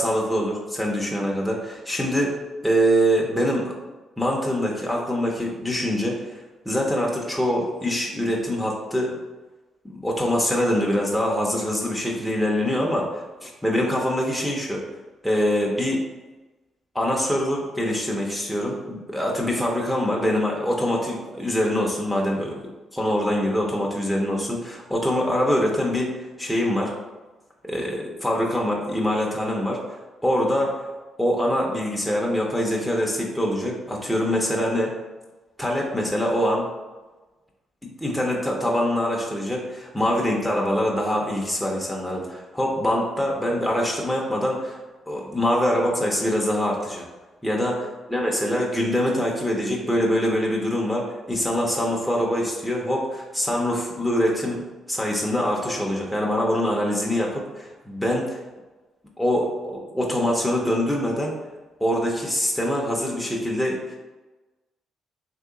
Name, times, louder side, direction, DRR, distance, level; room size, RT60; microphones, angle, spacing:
voice 1, 0.0-2.4 2.6-3.7 4.2-9.2 9.8-14.8 15.2-16.0 16.9-22.5 22.9-26.9 27.6-29.8 30.2-30.8 31.2-34.9 35.6-36.7 37.8-44.8 45.1-47.0 47.4-54.6 54.9-58.4 59.2-61.3 61.8-64.0, equal, ahead, -2 dB, 0.6 m, -24 dB
3.0 x 2.8 x 3.7 m, 1.2 s
cardioid pair, 90°, 0 cm